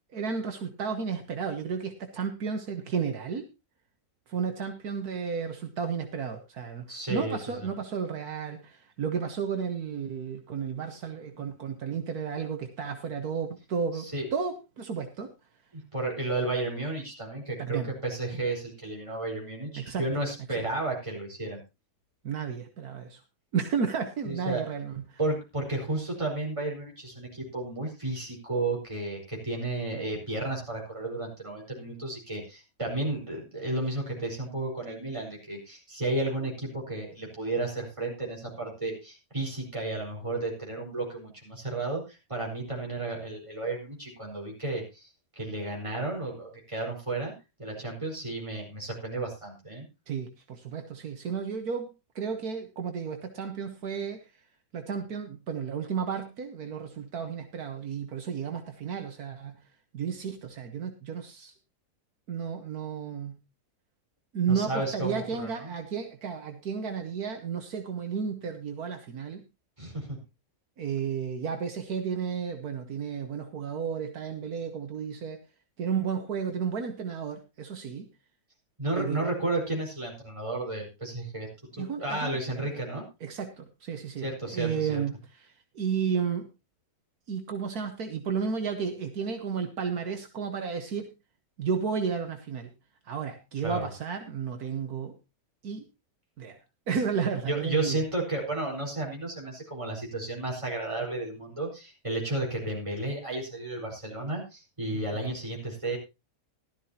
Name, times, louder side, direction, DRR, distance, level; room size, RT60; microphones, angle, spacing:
voice 1, 0.1-3.5 4.3-14.0 14.3-15.3 17.6-17.9 19.8-20.0 22.2-23.2 23.5-25.2 50.1-54.2 54.7-59.6 59.9-61.5 62.3-63.4 64.3-69.4 70.8-75.4 75.8-78.1 79.0-79.3 81.7-82.7 83.2-85.2 85.4-86.5 87.3-91.1 91.6-92.7 93.1-95.1 95.6-95.9 96.4-96.6 96.9-98.0 104.9-105.2, right 6 dB, 75° right, 5 dB, 1.7 m, -32 dB
voice 2, 6.9-7.7 11.3-11.4 13.9-14.2 15.7-21.6 24.3-24.6 25.2-45.1 45.3-47.3 47.6-49.8 64.5-65.7 69.8-70.2 78.8-83.1 84.2-85.0 93.6-93.9 97.5-106.0, right 2 dB, 20° right, -1 dB, 4.9 m, -33 dB
15.5 x 12.5 x 2.9 m, 0.27 s
omnidirectional pair, 1.6 m